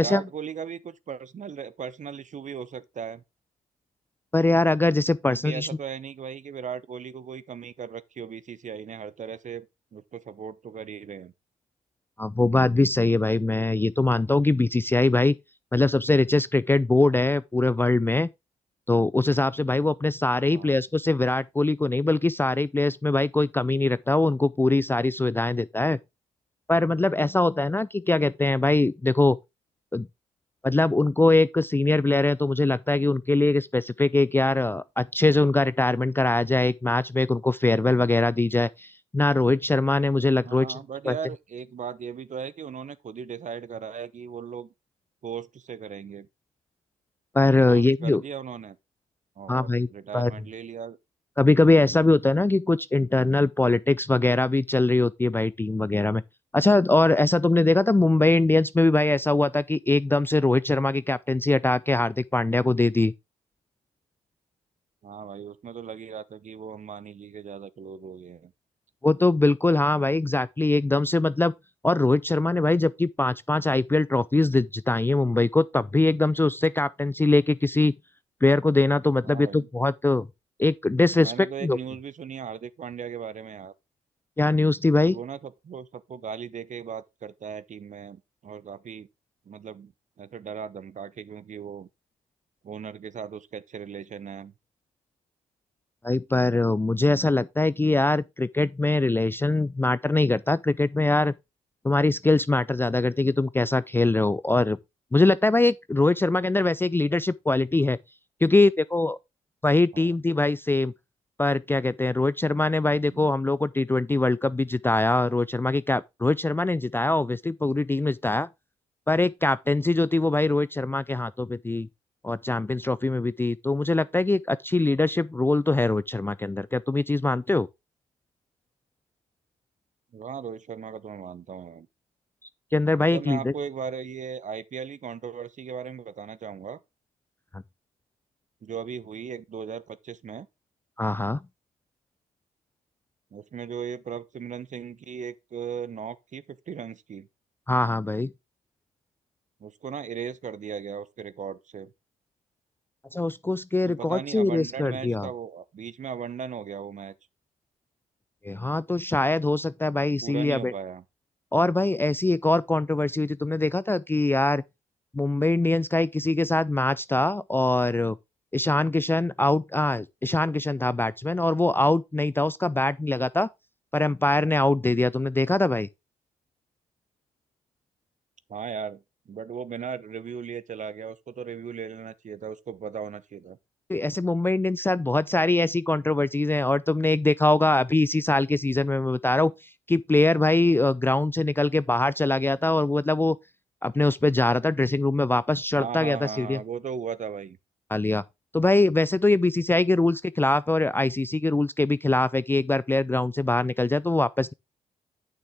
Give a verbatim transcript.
विराट कोहली का भी कुछ पर्सनल पर्सनल इशू भी हो सकता है। पर यार अगर जैसे पर्सनल ऐसा तो है नहीं कि भाई कि विराट कोहली को कोई कमी कर रखी हो बीसीसीआई ने, हर तरह से उसको सपोर्ट तो कर ही रहे हैं। हाँ वो बात भी सही है भाई, मैं ये तो मानता हूँ कि बीसीसीआई भाई मतलब सबसे रिचेस्ट क्रिकेट बोर्ड है पूरे वर्ल्ड में, तो उस हिसाब से भाई वो अपने सारे ही प्लेयर्स को, सिर्फ विराट कोहली को नहीं बल्कि सारे ही प्लेयर्स में भाई कोई कमी नहीं रखता, वो उनको पूरी सारी सुविधाएं देता है। पर मतलब ऐसा होता है ना कि क्या कहते हैं भाई, देखो मतलब उनको एक सीनियर प्लेयर है तो मुझे लगता है कि उनके लिए एक स्पेसिफिक एक यार अच्छे से उनका रिटायरमेंट कराया जाए, एक मैच में एक उनको फेयरवेल वगैरह दी जाए ना। रोहित शर्मा ने मुझे लग रोहित हाँ, बट यार एक बात ये भी तो है कि उन्होंने खुद ही डिसाइड करा है कि वो लोग पोस्ट से करेंगे, पर ये कर दिया उन्होंने हाँ भाई, रिटायरमेंट ले लिया। कभी कभी ऐसा भी होता है ना कि कुछ इंटरनल पॉलिटिक्स वगैरह भी चल रही होती है भाई टीम वगैरह में। अच्छा, और ऐसा तुमने देखा था मुंबई इंडियंस में भी भाई ऐसा हुआ था कि एकदम से रोहित शर्मा की कैप्टेंसी हटा के हार्दिक पांड्या को दे दी। हाँ भाई, उसमें तो लग ही रहा था कि वो अंबानी जी के ज्यादा क्लोज हो गए हैं। वो तो बिल्कुल हाँ भाई एग्जैक्टली एकदम से मतलब, और रोहित शर्मा ने भाई जबकि पांच पांच आईपीएल ट्रॉफीज जिताई है मुंबई को, तब भी एकदम से उससे कैप्टेंसी लेके किसी प्लेयर को देना तो मतलब ये तो बहुत एक डिसरिस्पेक्ट। एक न्यूज भी सुनी हार्दिक पांड्या के बारे में यार। क्या न्यूज थी भाई? वो ना सबको सबको गाली दे के बात करता है टीम में, और काफी मतलब ऐसे डरा धमका के, क्योंकि वो ओनर के साथ उसके अच्छे रिलेशन है भाई। पर मुझे ऐसा लगता है कि यार क्रिकेट में रिलेशन मैटर नहीं करता, क्रिकेट में यार तुम्हारी स्किल्स मैटर ज्यादा करती है कि तुम कैसा खेल रहे हो। और मुझे लगता है भाई एक रोहित शर्मा के अंदर वैसे एक लीडरशिप क्वालिटी है, क्योंकि देखो वही टीम थी भाई सेम, पर क्या कहते हैं रोहित शर्मा ने भाई देखो हम लोगों को टी ट्वेंटी वर्ल्ड कप भी जिताया, रोहित शर्मा की कैप रोहित शर्मा ने जिताया, ऑब्वियसली पूरी टीम ने जिताया, पर एक कैप्टेंसी जो थी वो भाई रोहित शर्मा के हाथों पे थी और चैंपियंस ट्रॉफी में भी थी। तो मुझे लगता है कि एक अच्छी लीडरशिप रोल तो है रोहित शर्मा के अंदर। क्या तुम ये चीज मानते हो? हाँ, रोहित शर्मा का तो मैं मानता हूँ के अंदर भाई एक मैं लीडर। आपको एक बार ये आईपीएल की कंट्रोवर्सी के बारे में बताना चाहूंगा हाँ जो अभी हुई एक दो हज़ार पच्चीस में। हाँ हाँ उसमें जो ये प्रभसिमरन सिंह की एक नॉक थी फिफ्टी रन की, हाँ हाँ भाई। उसको ना इरेज कर दिया गया उसके रिकॉर्ड से। अच्छा, उसको उसके तो पता रिकॉर्ड नहीं से इरेज अबंडन कर मैच दिया? था वो, बीच में अबंडन हो गया वो मैच, हाँ तो शायद हो सकता है भाई पूरा इसीलिए नहीं हो अब। पाया। और भाई ऐसी एक और कंट्रोवर्सी हुई थी, तुमने देखा था कि यार मुंबई इंडियंस का ही किसी के साथ मैच था और ईशान किशन आउट हाँ ईशान किशन था बैट्समैन, और वो आउट नहीं था, उसका बैट नहीं लगा था, पर एम्पायर ने आउट दे दिया। तुमने देखा था भाई? हाँ यार, बट वो बिना रिव्यू लिए चला गया, उसको तो रिव्यू ले लेना चाहिए था, उसको पता होना चाहिए था। तो ऐसे मुंबई इंडियंस के साथ बहुत सारी ऐसी कंट्रोवर्सीज हैं। और तुमने एक देखा होगा अभी इसी साल के सीजन में, मैं बता रहा हूँ कि प्लेयर भाई ग्राउंड से निकल के बाहर चला गया था, और वो मतलब वो अपने उस पे जा रहा था ड्रेसिंग रूम में, वापस हाँ चढ़ता गया हाँ था हाँ सीढ़ियां, वो तो हुआ था भाई। खा लिया। तो भाई वैसे तो ये बीसीसीआई के रूल्स के खिलाफ है और आईसीसी के रूल्स के भी खिलाफ है कि एक बार प्लेयर ग्राउंड से बाहर निकल जाए तो वो वापस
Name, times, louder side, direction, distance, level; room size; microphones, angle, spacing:
voice 1, 0.0-3.2 5.3-9.7 9.9-11.3 20.5-20.8 40.4-44.7 45.2-46.3 47.7-48.8 49.4-51.0 65.0-68.5 79.2-79.7 81.1-83.7 85.0-89.1 89.5-89.9 90.2-91.9 92.6-94.5 109.9-110.2 130.1-131.9 133.1-136.8 138.6-140.5 143.3-147.3 149.6-151.9 153.8-157.1 160.2-161.0 178.5-183.6 195.8-197.6, right 7 dB, 45° right, 0.8 m, -37 dB
voice 2, 4.3-5.7 12.2-15.4 15.7-18.3 18.9-26.0 26.7-29.4 29.9-30.1 30.6-40.8 41.1-41.2 47.3-48.2 49.5-49.9 50.1-50.3 51.4-56.2 56.5-63.1 69.0-71.5 71.8-77.9 78.4-80.3 80.6-81.8 84.4-85.2 96.0-101.3 101.8-104.8 105.1-108.0 108.4-109.2 109.6-110.9 111.4-118.5 119.1-121.9 122.2-127.7 132.7-133.5 141.0-141.4 147.7-148.3 153.1-155.3 158.4-160.7 161.5-164.6 165.1-168.2 168.5-173.5 173.9-175.9 183.9-189.5 189.9-193.4 193.8-196.6 197.9-198.2 198.5-204.5, left 2 dB, 10° left, 0.4 m, -22 dB
8.9 x 6.6 x 3.7 m
hypercardioid pair, 45°, 18 cm